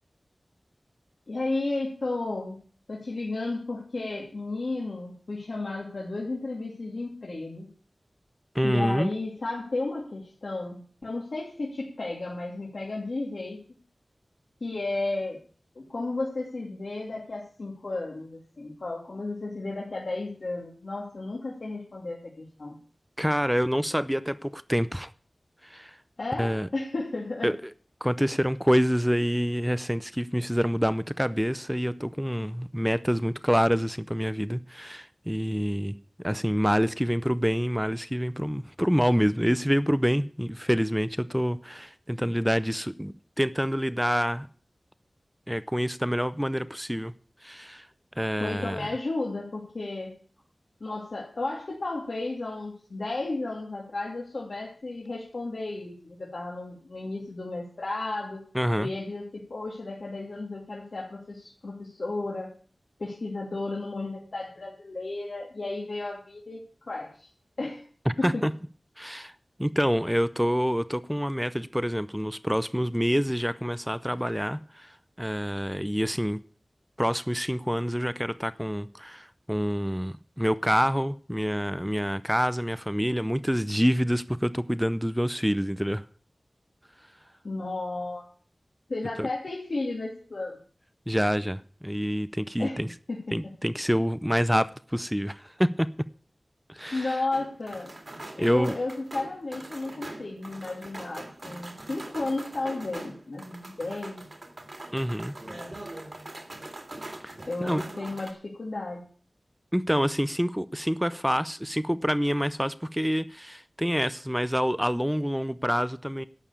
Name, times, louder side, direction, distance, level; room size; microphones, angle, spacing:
voice 1, 1.3-2.6 2.9-7.7 8.6-13.6 14.6-15.4 15.7-22.8 26.2-27.5 48.4-50.1 50.8-58.4 58.8-62.5 63.0-67.3 67.6-67.8 68.2-68.5 87.4-88.2 88.9-90.6 92.6-92.8 93.1-93.4 96.9-98.0 98.4-104.2 105.4-105.8 107.5-109.1, left 2 dB, 75° left, 2.7 m, -33 dB
voice 2, 8.5-9.1 23.2-25.1 25.6-26.0 26.4-26.7 27.4-27.6 28.0-36.0 36.2-44.5 45.5-47.1 47.4-47.9 48.2-48.9 58.5-58.9 68.2-68.5 69.0-69.3 69.6-76.4 77.0-86.0 89.2-89.3 91.1-92.9 93.3-95.9 96.7-97.2 98.4-98.7 104.9-105.3 107.2-107.3 107.6-107.8 109.7-116.3, equal, 5° right, 0.5 m, -27 dB
Cloggers clogging in Lincoln Nebraska, 97.3-108.3, right 2 dB, 40° right, 2.1 m, -42 dB
11.5 x 7.1 x 8.4 m
wide cardioid pair, 70°, 0 cm